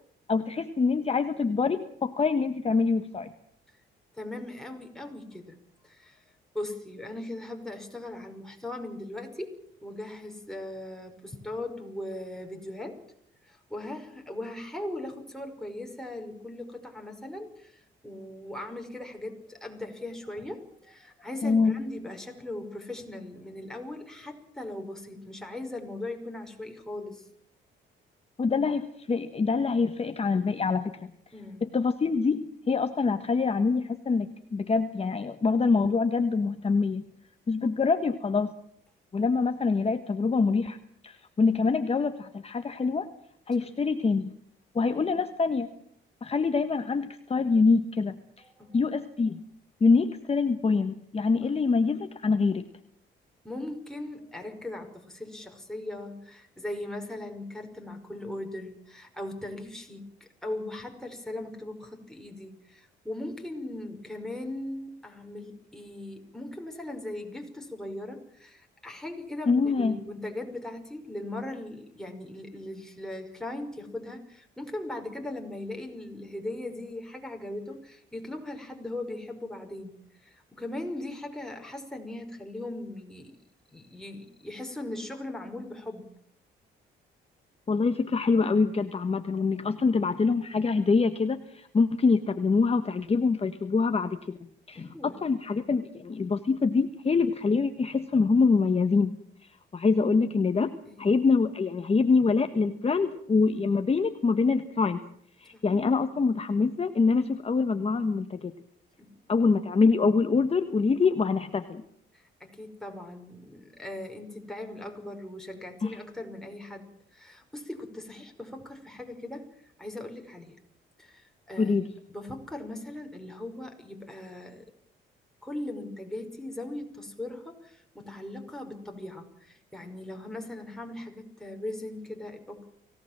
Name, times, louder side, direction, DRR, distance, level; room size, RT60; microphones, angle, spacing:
voice 1, 0.3-3.3 21.4-21.8 28.4-31.1 31.6-37.0 37.5-38.5 39.1-40.8 41.0-43.1 43.5-44.3 44.7-45.7 46.2-48.2 48.7-49.4 49.8-52.7 69.5-69.9 87.7-94.4 94.7-99.1 99.7-100.7 101.0-105.0 105.4-108.5 109.3-111.8 115.8-116.0 121.6-121.9, left 4 dB, 30° left, 8 dB, 1.3 m, -25 dB
voice 2, 4.2-5.6 5.8-6.2 6.5-13.0 13.4-27.3 31.3-31.7 43.6-43.7 45.0-45.2 48.4-48.8 51.6-51.8 53.4-60.1 60.4-83.4 83.7-86.1 94.7-95.2 100.9-101.1 105.5-105.6 109.0-109.1 112.1-119.5 119.8-120.6 121.0-124.7 125.4-132.7, left 1 dB, 5° left, 2 dB, 5.4 m, -39 dB
24.5 x 17.5 x 7.5 m, 0.70 s
cardioid pair, 90°, 20 cm